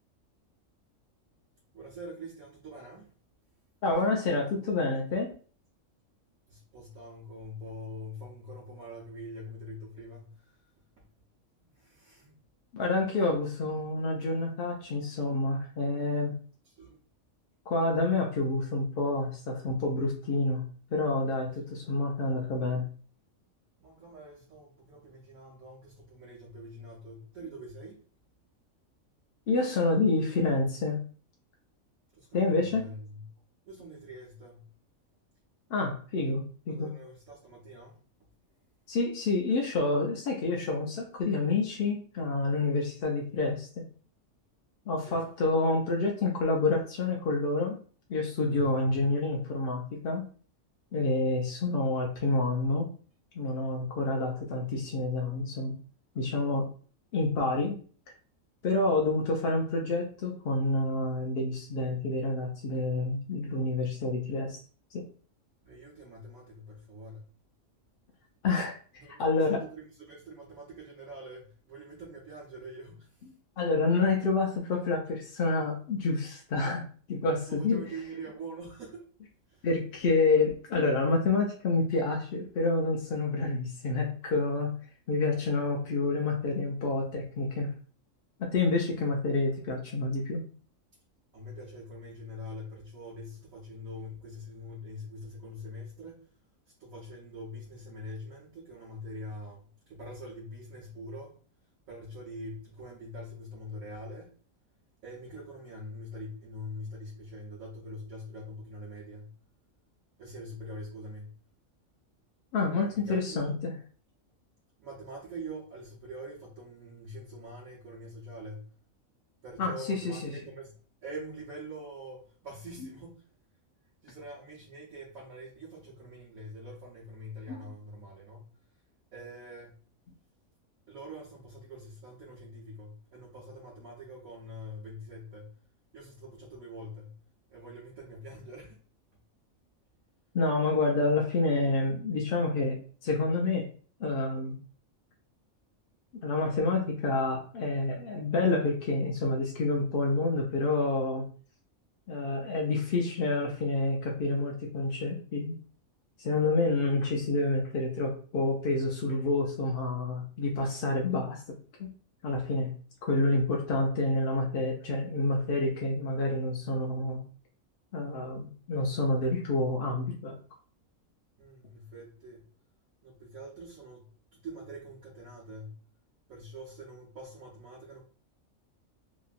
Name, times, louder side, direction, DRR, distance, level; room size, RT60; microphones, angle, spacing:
voice 1, 1.7-3.1 6.5-10.5 11.7-12.4 16.6-17.0 23.8-28.0 32.2-33.3 33.7-34.7 36.7-38.0 45.0-45.3 48.5-49.0 65.6-67.2 69.0-73.2 77.5-79.1 79.5-79.7 91.3-96.2 96.8-101.4 101.9-104.3 105.0-109.3 110.2-111.3 113.1-113.6 114.8-118.7 119.4-120.7 121.0-123.2 124.0-128.4 129.1-129.7 130.9-135.5 135.9-137.1 137.5-138.8 141.0-141.2 156.3-156.4 171.4-172.4 173.0-174.1 174.3-175.8 176.3-178.0, equal, 85° right, -5 dB, 1.2 m, -44 dB
voice 2, 3.8-5.3 12.7-16.3 17.7-20.6 20.9-22.8 29.5-31.0 32.3-32.9 35.7-36.9 38.9-43.8 44.9-47.8 48.1-50.2 50.9-52.9 53.3-55.7 56.2-56.7 57.1-57.8 58.6-64.6 64.9-65.0 68.4-69.6 73.6-77.8 79.6-84.7 85.1-87.7 88.4-90.4 112.5-113.7 119.6-120.3 122.8-122.9 127.5-127.7 140.3-143.7 144.0-144.6 146.2-151.2 152.1-155.6 156.2-161.4 161.8-161.9 162.2-162.7 163.0-167.2 167.9-170.4, left 3 dB, 65° left, 0 dB, 0.6 m, -28 dB
3.0 x 2.6 x 2.4 m, 0.41 s
omnidirectional pair, 1.4 m